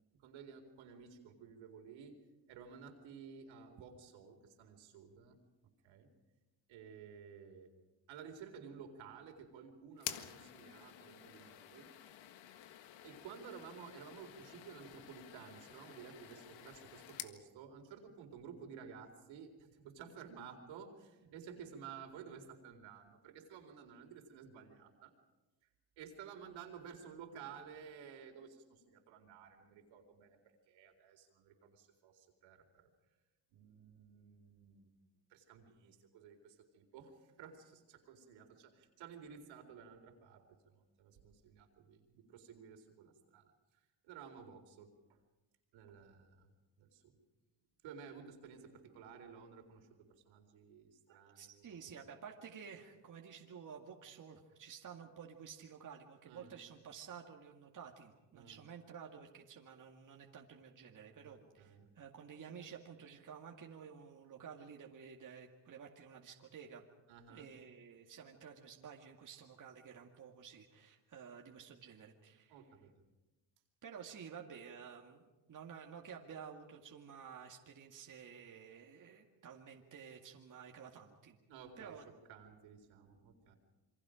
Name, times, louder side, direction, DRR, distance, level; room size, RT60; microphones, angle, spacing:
voice 1, 0.2-2.2 2.5-5.4 5.8-6.1 6.7-7.7 8.1-11.9 13.0-25.1 25.6-25.7 26.0-32.9 33.5-45.2 45.7-46.5 46.8-47.2 47.8-51.8 56.2-56.5 58.3-58.6 61.2-61.9 67.1-67.5 72.5-72.9 81.5-82.0 82.3-83.6, right 7 dB, 75° right, 4 dB, 4.0 m, -54 dB
Gas lighter HQ, 10.0-17.4, left 12 dB, 75° left, 1.7 m, -50 dB
voice 2, 51.1-66.8 67.3-72.5 73.8-81.4 81.8-82.1, right 7 dB, 40° right, 1 dB, 2.3 m, -52 dB
28.0 x 24.0 x 5.1 m, 1.1 s
cardioid pair, 105°, 46 cm